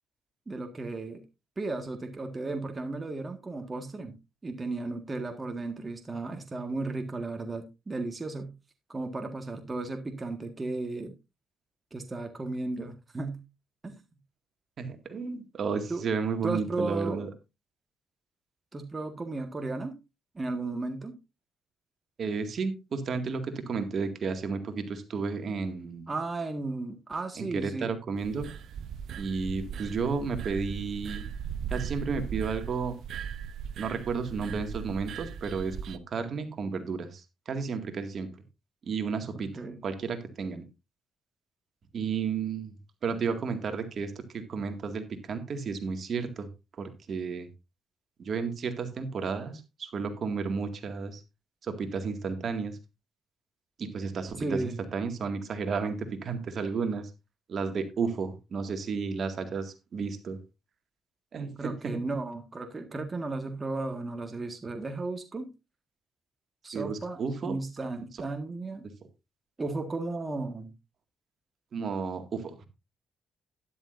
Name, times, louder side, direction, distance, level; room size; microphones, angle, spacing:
voice 1, 0.5-1.2 1.6-4.2 4.4-8.5 8.9-11.2 11.9-13.4 13.8-14.0 15.9-16.1 16.4-17.2 18.7-19.9 20.4-21.2 26.1-27.9 39.3-39.8 54.4-54.8 61.6-65.5 66.6-68.8 69.6-70.7, right 3 dB, 25° right, 1.7 m, -34 dB
voice 2, 14.8-17.3 22.2-26.1 27.4-28.5 29.2-31.3 31.7-33.0 33.8-38.3 38.8-39.5 39.8-40.6 41.9-42.7 43.0-46.5 46.8-47.5 48.2-51.2 51.6-52.8 53.8-54.6 54.9-57.1 57.5-60.4 61.3-62.0 66.7-67.6 71.7-72.5, right 5 dB, 55° right, 2.0 m, -32 dB
sound 1, 28.2-36.0, right 7 dB, 70° right, 0.7 m, -38 dB
12.5 x 11.0 x 2.6 m
cardioid pair, 90°, 0 cm